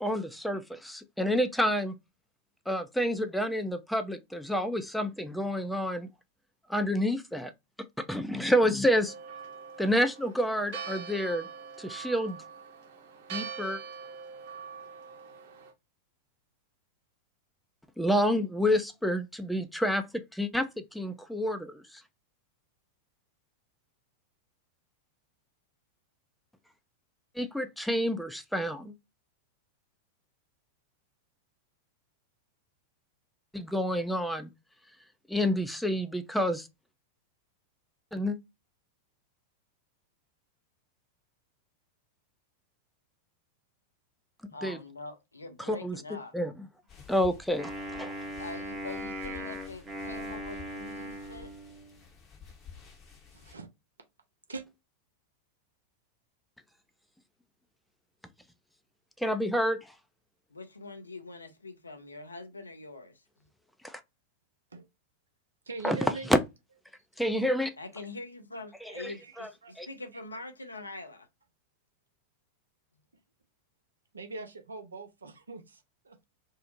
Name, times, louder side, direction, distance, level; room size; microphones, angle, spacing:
voice 1, 0.0-1.9 2.7-6.1 6.7-7.5 8.0-9.1 9.8-11.5 11.8-12.4 13.3-13.8 18.0-20.1 20.3-22.0 27.4-28.9 33.5-34.5 35.3-36.7 38.1-38.4 44.6-44.8 45.7-46.0 46.3-46.7 47.1-48.1 59.2-59.8 63.8-64.0 65.8-66.0 66.3-66.4 67.2-67.7 69.0-69.5 69.8-69.9, equal, ahead, 0.4 m, -29 dB
Church bell, 9.1-15.7, right 6 dB, 50° right, 0.9 m, -43 dB
voice 2, 44.5-46.3 48.4-51.5 60.5-63.2 67.8-71.3, left 2 dB, 80° left, 0.5 m, -44 dB
sound 1, 46.9-53.5, left 6 dB, 30° left, 0.7 m, -52 dB
Wind instrument woodwind instrument, 47.6-52.0, equal, 15° right, 0.8 m, -39 dB
voice 3, 53.3-53.7 54.5-54.6 64.7-64.9 65.7-66.3 68.9-69.7 74.1-76.2, right 3 dB, 75° right, 0.6 m, -42 dB
2.7 x 2.0 x 2.8 m
figure-of-eight pair, 90°, 0 cm